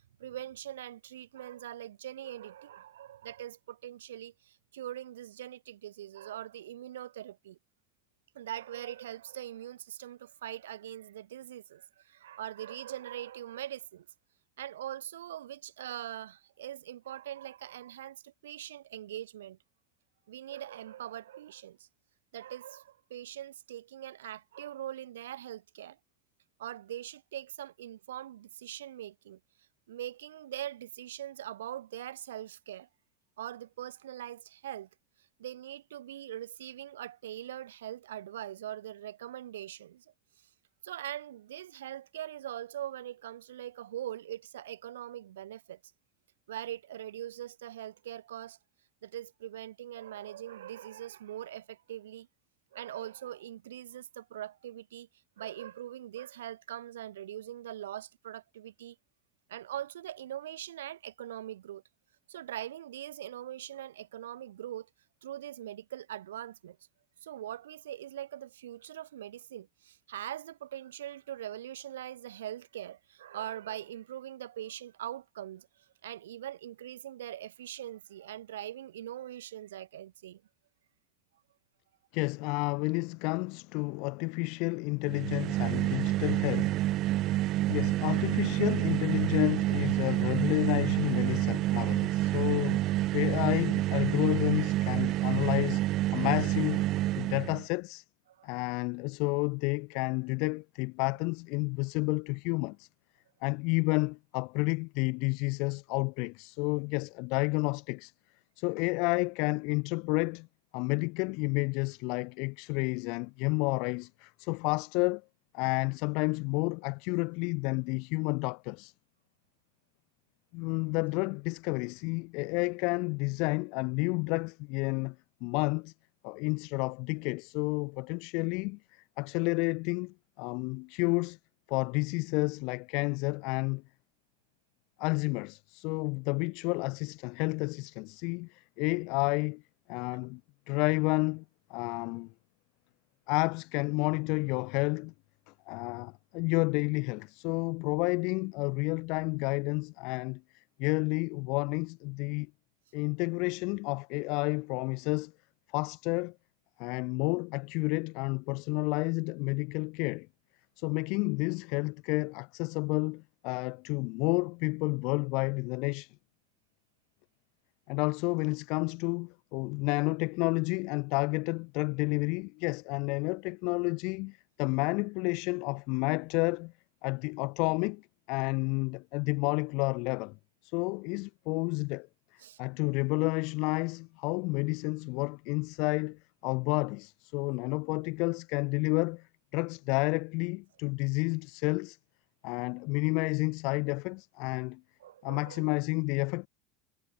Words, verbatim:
prevention and treatments are like gene editing, that is potentially curing these genetic diseases, or the immunotherapy, that where it helps the immune system to fight against the diseases, or the regenerative medicines, and also which uh, is important like a enhanced patient engagement. We need empowered patients, that is patients taking an active role in their healthcare, or they should take some informed decision making, making their decisions about their self care or the personalized health. They need to be receiving a tailored health advice or the recommendations. So and this healthcare is also, when it comes to like a whole, it's a economic benefits, where it reduces the healthcare cost, that is preventing and managing diseases more effectively, and also increases the productivity by improving these health comes and reducing the lost productivity, and also the innovation and economic growth. So driving these innovation and economic growth through these medical advancements. So what we say is like the future of medicine has the potential to revolutionize the healthcare, or by improving the patient outcomes and even increasing their efficiency and driving innovations, I can say. Yes, uh, when it comes to artificial intelligence and digital health, yes, artificial intelligence is a revolutionizing medicine nowadays. So A I algorithms can analyze a massive data sets, and so they can detect the patterns invisible to humans, and even uh, predict the diseases outbreaks. So yes, uh, diagnostics. So A I can interpret uh, medical images like X-rays and M R Is so faster and sometimes more accurately than the human doctors. Mm, the drug discovery. See, A I can design a new drugs in months uh, instead of decades. So potentially accelerating um, cures for diseases like cancer and Alzheimer's. So the virtual assistant, health assistant. See, A I and driven um, apps can monitor your health, uh, your daily health, so providing a real-time guidance and yearly warnings. The integration of AI promises faster and more accurate and personalized medical care, so making this healthcare accessible uh, to more people worldwide in the nation. And also when it comes to oh, nanotechnology and targeted drug delivery, yes, and nanotechnology, the manipulation of matter at the atomic and at the molecular level, so is posed uh, to revolutionize how medicines work inside our bodies. So nanoparticles can deliver drugs directly to diseased cells, and minimizing side effects and uh, maximizing the effect.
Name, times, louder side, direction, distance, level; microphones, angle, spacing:
voice 1, 0.2-7.6 8.3-14.1 14.6-19.6 20.3-21.9 22.3-26.0 26.6-29.4 29.9-32.9 33.4-34.9 35.4-40.1 40.8-45.8 46.5-48.6 49.0-52.3 52.7-55.1 55.4-59.0 59.5-61.8 62.3-64.9 65.2-66.8 67.2-80.4 98.3-98.8 140.1-140.2 182.4-182.6 195.0-195.7, right 12 dB, 80° right, 2.3 m, -42 dB
voice 2, 82.1-86.8 87.1-92.8 93.1-95.8 96.1-96.9 97.1-98.0 98.4-102.9 103.4-108.1 108.6-110.5 110.7-115.2 115.5-118.9 120.5-125.1 125.4-125.9 126.2-131.4 131.7-133.8 135.0-139.6 139.9-140.4 140.7-141.4 141.7-142.3 143.3-145.1 145.7-152.5 152.9-155.3 155.7-156.3 156.8-160.3 160.8-166.1 167.9-176.7 177.0-178.0 178.3-180.4 180.6-182.1 182.3-189.2 189.5-192.0 192.4-194.8 195.2-196.5, left 31 dB, 60° left, 1.3 m, -30 dB
sound 1, 85.0-97.6, right 15 dB, 50° right, 1.7 m, -28 dB
hypercardioid pair, 85°, 0 cm